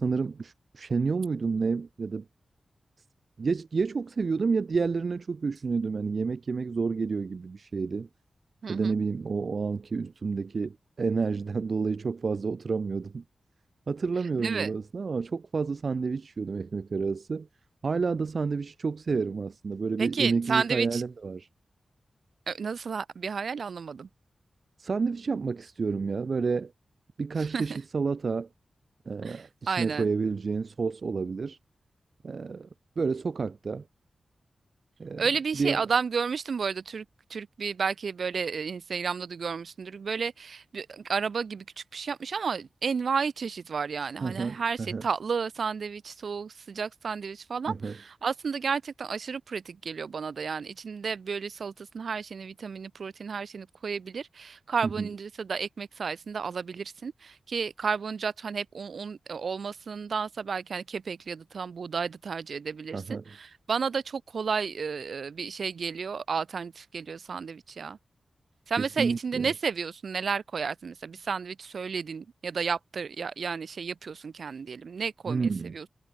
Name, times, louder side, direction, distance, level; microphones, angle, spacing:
voice 1, 0.0-2.2 3.4-8.1 8.7-13.2 13.9-17.5 17.8-21.5 24.8-26.7 27.2-28.5 29.1-31.6 32.2-32.7 33.0-33.8 35.0-35.2 35.6-35.8 44.2-45.0 47.7-48.0 54.8-55.1 62.9-63.2 68.8-69.5 75.3-75.7, right 4 dB, 45° right, 0.9 m, -30 dB
voice 2, 8.6-9.0 14.4-14.7 20.0-21.0 22.5-24.1 27.4-27.8 29.2-30.1 35.2-37.0 37.3-68.0 68.7-75.8, right 5 dB, 60° right, 2.4 m, -32 dB
wide cardioid pair, 170°, 0 cm